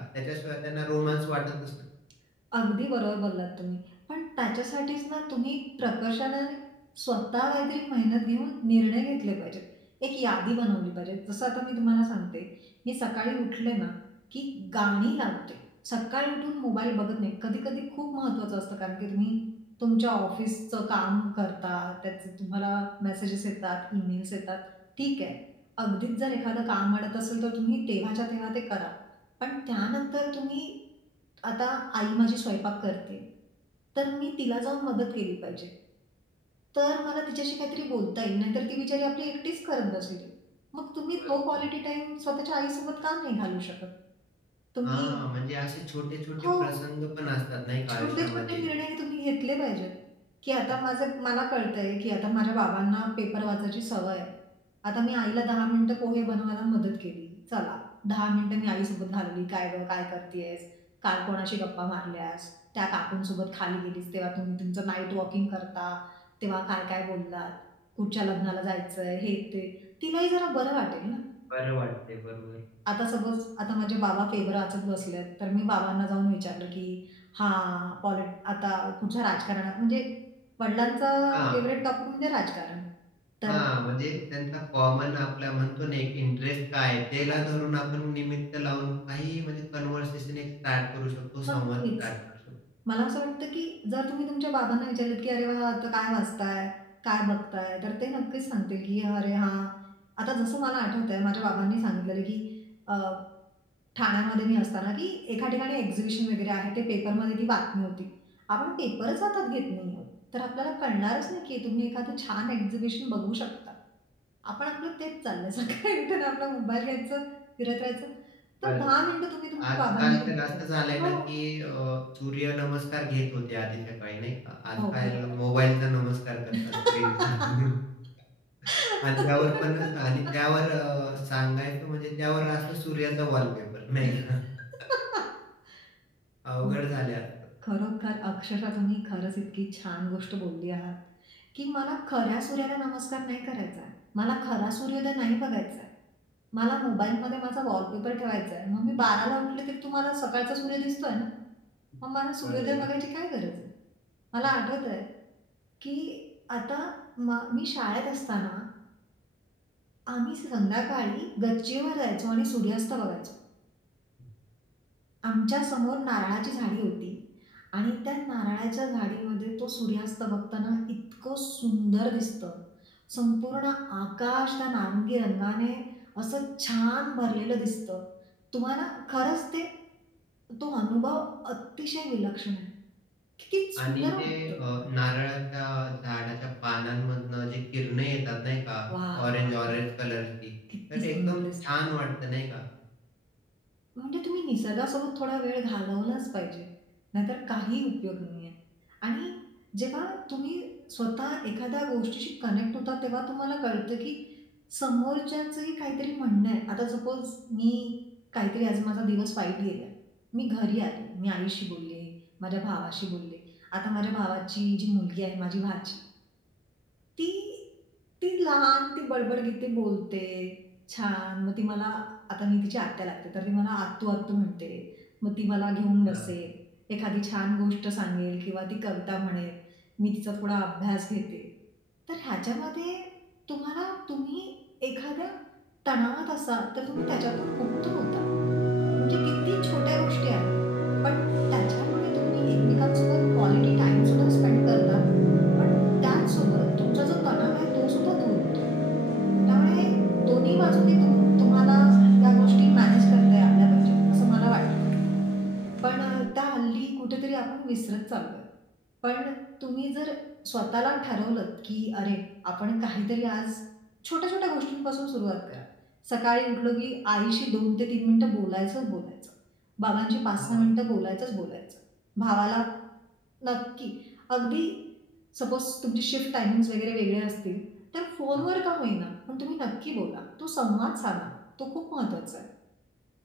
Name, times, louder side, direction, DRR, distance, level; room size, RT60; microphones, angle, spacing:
voice 1, 0.0-1.7 41.2-41.3 44.8-48.6 71.5-72.6 81.3-81.5 83.5-92.1 118.6-118.8 119.5-127.8 129.0-134.4 136.4-137.2 152.4-152.8 183.8-190.5 190.9-192.6 226.1-226.3 270.4-270.6, equal, 70° left, -1 dB, 1.2 m, -30 dB
voice 2, 2.5-6.6 7.0-9.7 10.0-12.5 12.8-14.0 14.3-15.6 15.8-19.4 19.8-24.6 25.0-25.4 25.8-29.0 29.4-30.8 31.4-33.3 34.0-35.7 36.7-40.3 40.7-44.0 44.7-45.2 46.4-46.8 48.0-50.0 50.4-54.3 54.8-60.7 61.0-62.5 62.7-66.1 66.4-67.6 68.0-71.3 72.9-80.2 80.6-82.9 83.4-83.6 91.5-92.1 92.9-99.8 100.2-102.4 102.9-103.3 104.0-108.1 108.5-110.1 110.3-113.8 114.4-117.3 117.6-118.1 118.6-120.6 121.0-121.3 124.8-125.3 126.5-127.7 128.7-129.0 129.4-130.0 130.2-130.3 134.0-134.2 134.7-135.4 135.7-135.9 136.6-136.8 137.6-141.0 141.3-145.9 146.5-151.3 152.0-153.7 154.3-155.1 155.8-156.2 156.5-158.7 160.1-163.4 165.2-167.2 167.5-172.6 173.1-178.1 178.5-179.7 180.5-182.8 183.4-184.6 188.9-189.5 190.7-191.6 194.0-196.7 197.1-198.5 199.0-199.4 199.7-204.2 204.7-208.0 208.3-209.9 210.3-212.1 212.4-213.4 213.7-216.0 217.2-217.6 218.2-220.6 220.9-224.8 225.2-226.6 226.9-229.6 230.0-231.5 232.1-233.1 233.5-234.5 234.8-235.4 235.8-238.3 239.0-240.7 241.0-245.1 245.6-248.7 249.5-254.9 255.8-258.4 259.0-263.6 264.0-265.7 266.1-269.2 269.8-271.6 272.2-272.8 273.4-274.8 275.3-281.3 281.6-282.5, right 1 dB, 25° right, 2 dB, 0.5 m, -30 dB
sound 1, 236.9-256.3, right 1 dB, 60° right, 0.7 m, -22 dB
4.6 x 4.0 x 2.7 m, 0.85 s
head